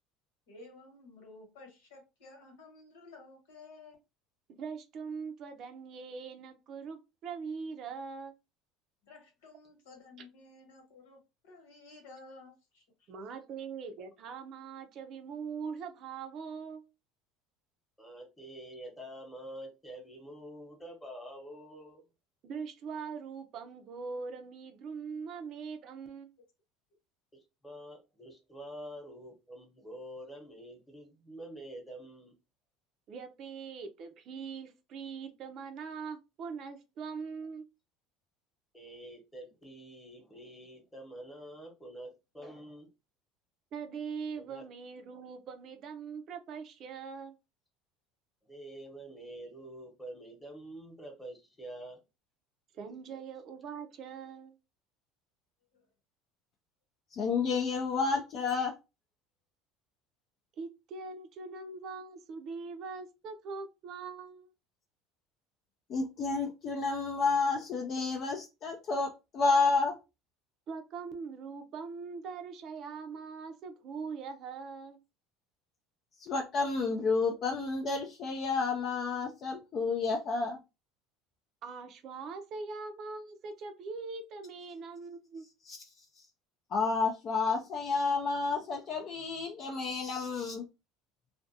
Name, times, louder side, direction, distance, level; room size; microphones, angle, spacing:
voice 1, 0.5-4.0 9.1-13.1 55.7-55.8 57.2-57.4, left 3 dB, 85° left, 1.2 m, -54 dB
voice 2, 4.5-8.3 13.1-16.8 22.4-26.3 33.1-37.6 43.7-47.3 52.7-54.6 60.6-64.5 70.7-75.0 81.6-85.5, right 5 dB, 50° right, 0.5 m, -42 dB
voice 3, 18.0-22.0 27.6-32.3 38.7-42.9 44.4-44.6 48.5-52.0, right 1 dB, 5° left, 0.9 m, -47 dB
voice 4, 57.1-58.7 65.9-69.9 76.2-80.6 85.7-85.8 86.7-90.6, left 4 dB, 45° left, 0.4 m, -30 dB
2.5 x 2.2 x 2.6 m
supercardioid pair, 120°, 0 cm